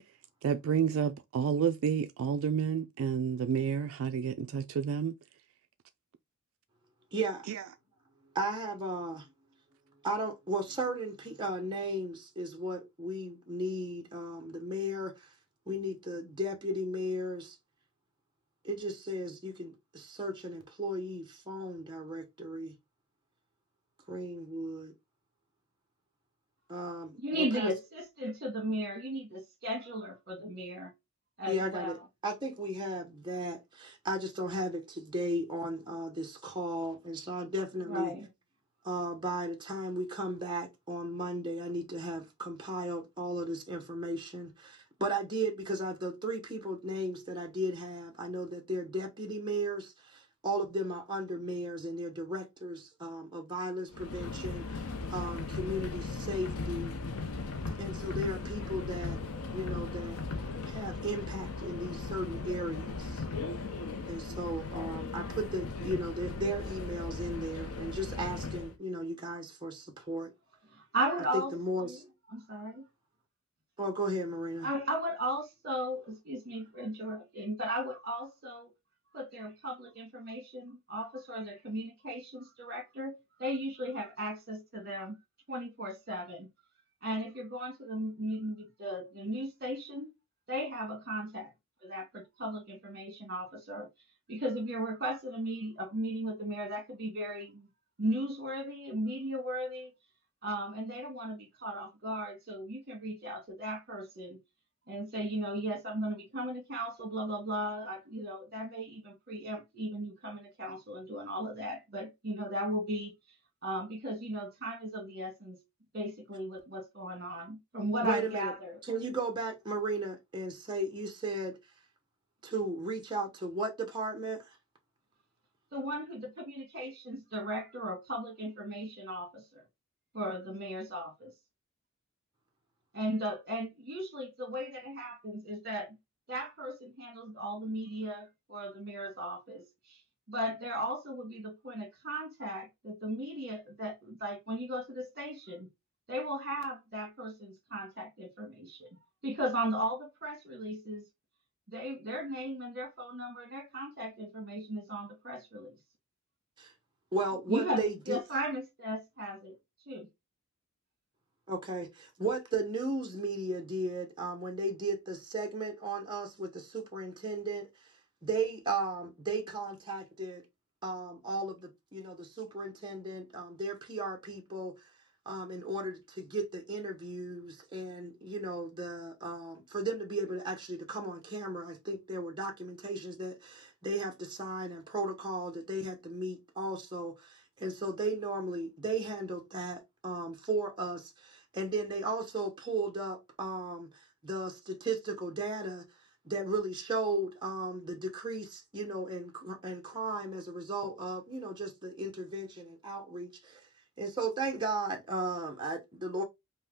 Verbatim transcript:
That brings up all of the aldermen and the mayor, how to get in touch with them. Yeah, Yeah. I have uh I don't well certain pe- uh names is what we need. Um the mayor, we need the deputy mayors. It just says you can search an employee phone directory, Greenwood. Um You what need the kind of assistant to the mayor. You need the scheduler for the mayor as yeah, I got it. well. I think we have that. I just don't have it today on uh this call. And so I definitely Right. uh by the time we come back on Monday, I need to have compiled all of this information. But I did because I have the three people names that I did have. I know that they're deputy mayors. All of them are under mayors and they're directors um, of violence prevention, um, community safety. And so there are people that, you know, that have impact in these certain areas. And so um, I put the, you know, their, their emails in there and just asking, you know, you guys for support. I would I think the more, also, I'm sorry. Oh, go ahead, Marina. I, I would also, excuse me for interrupting, but I would also put their public information officer or their communications director. They usually have access to them twenty-four seven. And if you're going to the, the, the news station, they have a contact for that public information officer. Because if you're requesting a, meet, a meeting with the mayor, that could be very newsworthy and media worthy. Um, and they don't want to be caught off guard. So you can reach out to that person and say, you know, yes, I'm going to be coming to council, blah, blah, blah. I, you know, that may even preempt even you coming to council and doing all of that. But, you know, that will be um, because, you know, time is of the essence, basically, with what's going on from what Wait I a gather. Minute. Can you go back, Marina, and say you said to reach out to what department? The one who, the communications director or public information officer for the mayor's office. And uh, and usually the way that it happens is that that person handles all the media for the mayor's office. But there also would be the point of contact that the media, that like when you go to the station, they will have that person's contact information. Because on all the press releases, they their name and their phone number and their contact information is on the press release. Well, what have, they do. The assignments desk has it too. Okay, what the news media did um, when they did the segment on us with the superintendent, they um, they contacted um, all of the, you know, the superintendent, um, their P R people, um, in order to get the interviews and, you know, the um, for them to be able to actually to come on camera. I think there were documentations that they have to sign and protocol that they had to meet also. And so they normally, they handled that um, for us. And then they also pulled up um, the statistical data that really showed um, the decrease, you know, in, in crime as a result of, you know, just the intervention and outreach. And so thank God, um, I, the Lord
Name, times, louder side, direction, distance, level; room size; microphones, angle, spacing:
voice 1, 0.4-5.1 7.5-7.6, right 7 dB, 70° right, 0.3 m, -30 dB
voice 2, 7.1-7.5 8.3-9.3 10.0-15.3 15.7-17.6 18.6-22.7 24.1-24.9 26.7-27.7 31.5-32.0 32.2-38.1 38.8-57.0 57.8-59.2 59.5-63.2 64.1-70.3 71.3-72.1 73.8-74.7 118.0-118.5 118.8-121.6 122.4-124.6 156.6-156.7 157.1-158.2 161.5-167.9 168.2-170.4 170.8-174.9 175.3-195.8 196.2-203.7 204.0-206.2, right 1 dB, 20° right, 0.9 m, -36 dB
voice 3, 27.2-30.9 31.4-31.9 37.9-38.3 63.3-63.4 70.7-71.6 71.8-72.0 72.3-72.8 74.6-78.7 79.1-85.2 85.5-86.5 87.0-90.1 90.5-91.5 91.8-93.9 94.3-97.7 98.0-99.9 100.4-104.4 104.9-113.1 113.6-115.6 115.9-118.8 125.7-129.6 130.1-131.3 132.9-136.0 136.3-140.0 140.3-145.7 146.1-148.9 149.2-151.0 151.7-155.7 157.5-159.5 159.9-160.1, equal, 45° right, 1.6 m, -36 dB
Subway metro underground, 53.9-68.7, left 3 dB, 90° left, 0.7 m, -38 dB
5.4 x 2.2 x 3.5 m
head